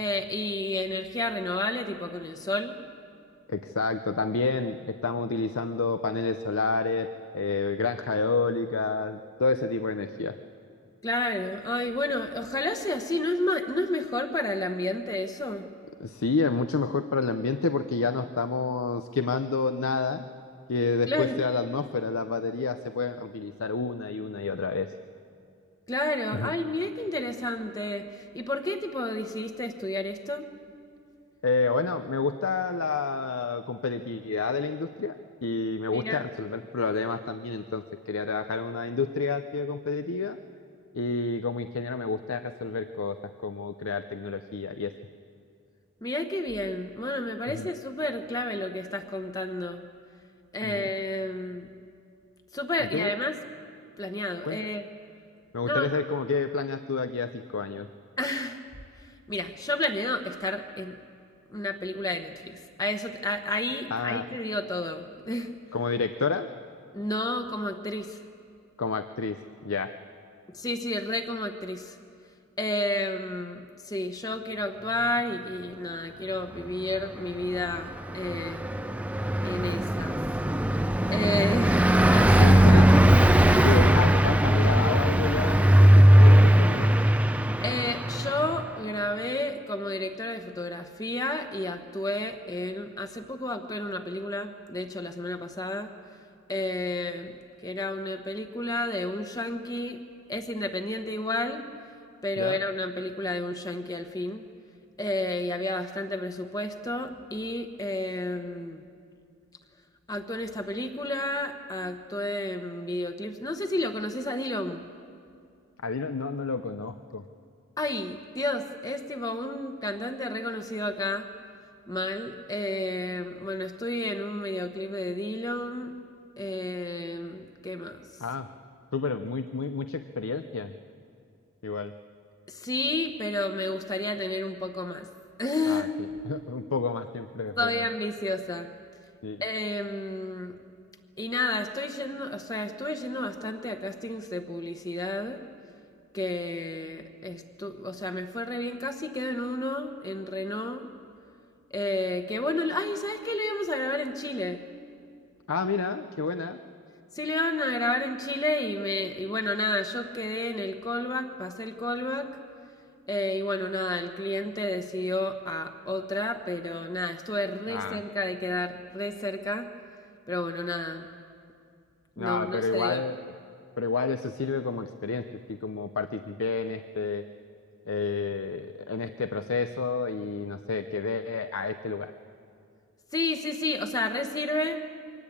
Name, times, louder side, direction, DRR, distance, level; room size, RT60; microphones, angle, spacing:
voice 1, 0.0-2.8 11.0-15.7 21.1-21.4 25.9-30.5 35.9-36.2 46.0-49.8 50.5-51.7 52.5-53.4 54.0-54.8 55.6-55.9 58.2-58.6 59.0-61.0 61.5-62.5 62.8-65.5 66.9-68.2 70.5-72.0 72.6-78.6 79.4-80.2 81.1-83.1 87.6-95.9 96.5-97.3 97.6-100.0 100.3-101.6 102.2-104.4 105.0-108.8 110.1-114.8 117.8-121.3 121.9-125.9 126.4-128.0 132.5-135.1 135.4-136.0 137.6-138.7 139.4-140.6 141.2-145.4 146.1-150.9 151.7-154.6 157.1-162.3 163.1-169.7 170.3-171.1 172.2-173.0 183.1-184.8, left 1 dB, 15° left, 7 dB, 1.2 m, -31 dB
voice 2, 3.5-7.1 7.3-10.3 16.0-20.3 20.7-24.9 26.3-26.5 31.4-35.1 35.4-40.4 40.9-43.2 43.4-44.9 47.5-47.7 50.6-50.9 52.8-53.1 54.4-54.6 55.5-57.9 63.9-64.3 65.7-66.5 68.8-69.4 69.6-69.9 82.3-82.9 83.6-86.9 102.4-102.6 115.8-117.2 128.2-128.5 128.9-130.7 131.6-131.9 135.7-135.9 136.3-137.8 139.2-139.4 155.5-156.6 167.7-168.0 172.2-173.3 173.8-177.2 177.9-182.1, left 4 dB, 80° left, 10 dB, 0.7 m, -29 dB
Car passing by, 77.6-88.6, right 1 dB, 5° right, 0.5 m, -19 dB
23.5 x 19.0 x 8.7 m, 2.3 s
head